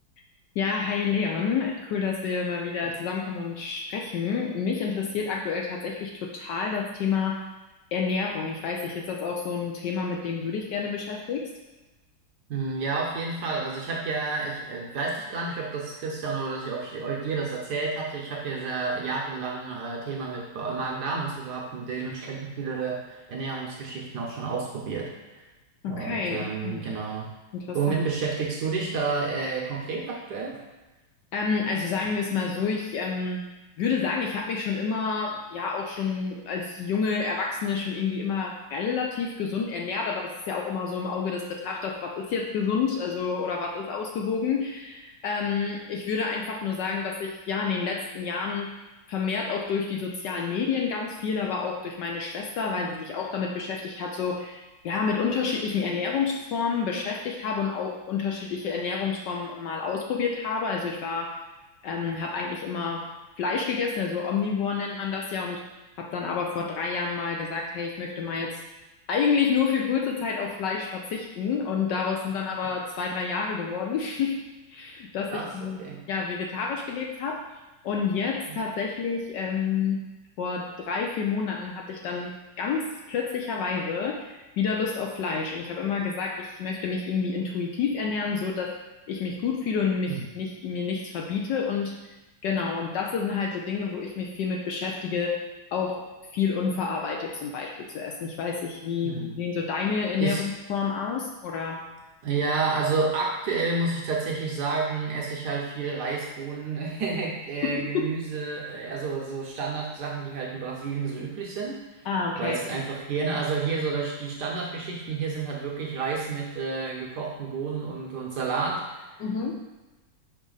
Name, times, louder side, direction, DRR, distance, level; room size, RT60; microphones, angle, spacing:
voice 1, 0.6-7.5 7.9-11.5 25.8-26.8 27.5-28.1 31.3-33.4 33.8-48.8 49.1-61.4 61.8-63.1 63.4-65.6 66.0-68.6 69.1-74.4 74.7-75.8 76.1-77.4 77.8-80.0 80.4-88.7 89.1-92.0 92.4-95.4 95.7-96.0 96.3-101.8 107.6-108.1 112.1-112.6 119.2-119.6, left 5 dB, 70° left, 0 dB, 1.1 m, -29 dB
voice 2, 12.5-25.4 25.9-27.3 27.7-30.6 75.3-75.5 75.8-76.0 78.5-78.6 90.1-90.2 99.0-99.3 100.2-100.4 102.2-112.1 112.4-119.2, right 4 dB, 65° right, -1 dB, 1.1 m, -30 dB
5.2 x 5.0 x 3.9 m, 1.1 s
omnidirectional pair, 2.3 m